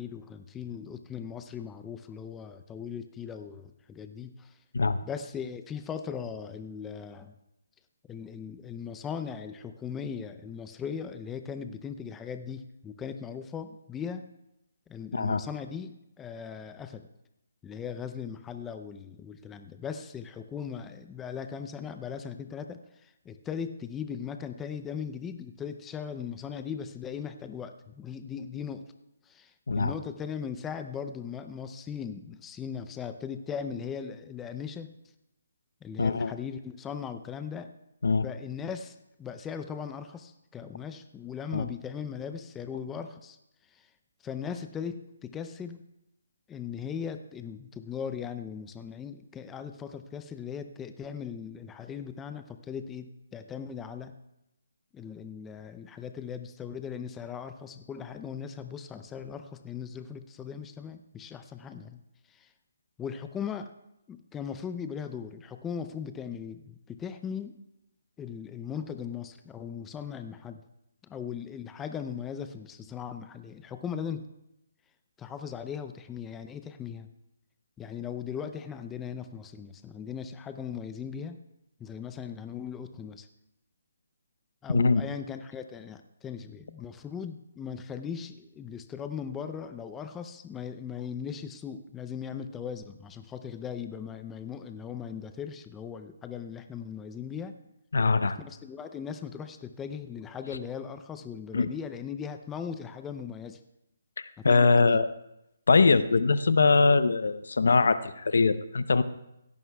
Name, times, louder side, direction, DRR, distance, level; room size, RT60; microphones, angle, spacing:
voice 1, 0.0-4.6 5.0-7.3 8.1-14.3 14.9-17.1 17.6-28.8 29.3-34.9 35.8-37.7 38.2-43.4 43.7-43.9 44.2-45.8 46.5-54.2 54.9-62.0 62.3-62.5 63.0-63.7 64.1-67.5 68.2-70.6 71.0-74.2 75.2-77.1 77.8-81.4 81.8-83.3 84.6-97.5 98.2-103.6 104.4-105.0, left 7 dB, 10° left, 9 dB, 0.5 m, -38 dB
voice 2, 36.0-36.3 38.0-38.3 41.5-41.7 84.7-85.0 97.9-98.4 101.5-101.7 104.2-105.1 105.7-109.0, left 4 dB, 80° left, 13 dB, 0.7 m, -22 dB
17.0 x 14.5 x 2.3 m, 0.87 s
hypercardioid pair, 165°, 0 cm